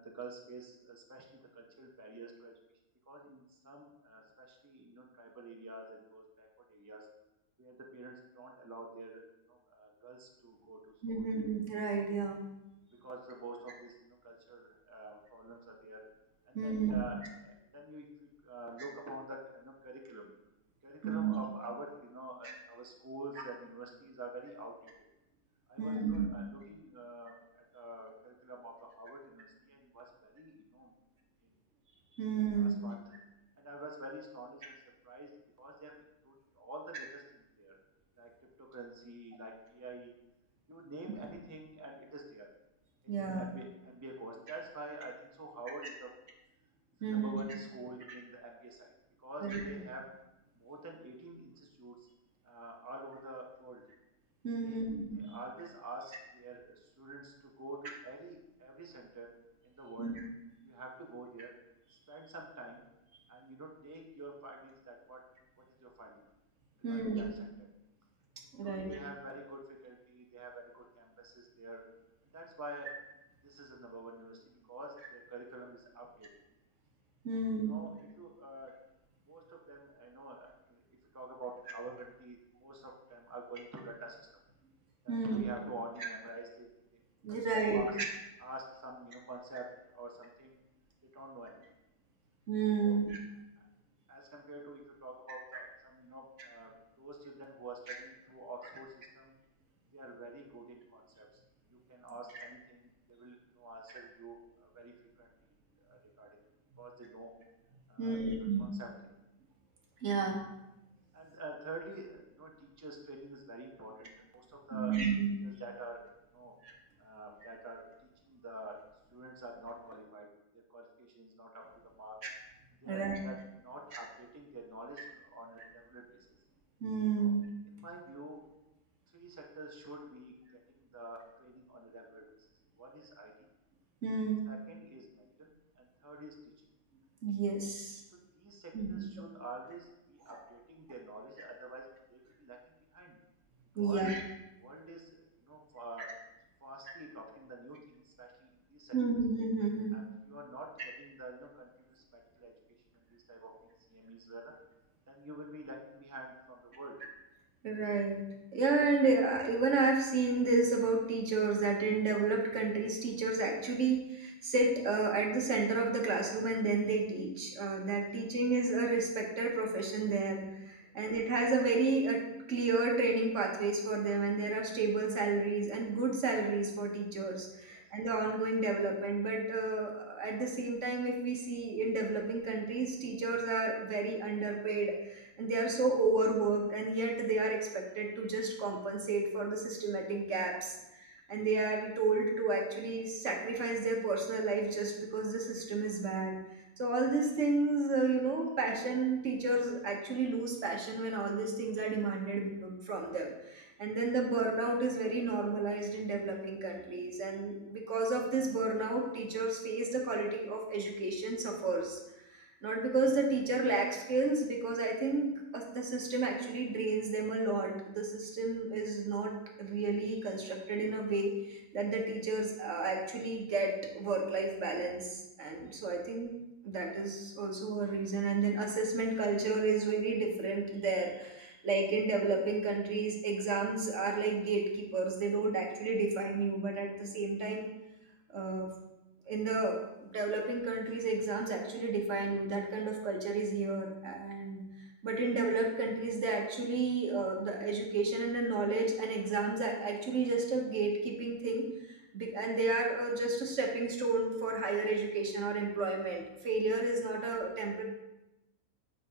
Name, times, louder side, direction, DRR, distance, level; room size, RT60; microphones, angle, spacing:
voice 1, 0.0-2.5 3.1-7.1 7.6-9.2 9.5-11.3 13.0-16.0 16.5-20.3 20.8-24.9 25.7-30.9 32.5-33.1 33.6-34.8 35.0-35.3 35.6-37.2 37.6-37.8 38.2-38.3 38.6-40.1 40.7-42.5 43.0-46.1 47.0-48.9 49.2-50.0 50.5-52.1 52.4-53.8 54.6-54.8 55.1-59.3 59.6-60.1 60.6-61.5 61.9-62.8 63.3-65.2 65.8-66.2 66.9-67.7 68.5-71.8 72.3-72.9 73.4-76.3 77.3-78.8 79.3-80.8 81.1-84.4 85.0-87.0 87.6-88.0 88.4-90.5 91.1-91.6 92.8-93.0 94.1-99.3 99.9-101.4 101.7-105.3 105.9-106.4 106.8-107.3 107.9-108.9 111.1-115.0 115.4-116.5 117.0-118.8 119.1-120.3 120.5-122.2 122.8-126.2 127.2-127.4 127.7-128.4 129.1-132.2 132.8-133.3 134.5-136.5 138.1-143.2 143.8-144.1 144.6-146.2 146.6-149.0 149.9-152.6 152.9-154.5 155.1-157.0 168.0-168.1 170.8-170.9 177.7-177.8, right 2 dB, 25° right, 0 dB, 0.4 m, -48 dB
voice 2, 11.0-12.4 16.5-17.0 21.0-21.3 22.4-22.5 25.8-26.3 32.2-32.8 43.1-43.4 47.0-47.4 49.4-49.6 54.4-55.2 60.0-60.1 66.8-67.2 68.5-69.0 77.2-77.7 85.1-85.5 86.0-86.1 87.2-88.1 92.5-93.2 97.9-98.0 108.0-108.7 110.0-110.4 114.7-115.3 116.6-116.7 122.9-123.2 126.8-127.5 134.0-134.4 137.2-138.0 138.7-139.0 140.3-140.4 143.8-144.2 146.0-146.1 148.9-150.0 157.6-158.2 158.5-172.2 172.5-212.0 212.3-219.3 219.6-226.3 226.6-237.7 238.3-238.7 239.3-239.8 240.0-257.8, right 3 dB, 55° right, 1 dB, 1.2 m, -32 dB
7.8 x 5.3 x 2.8 m, 0.91 s
omnidirectional pair, 1.6 m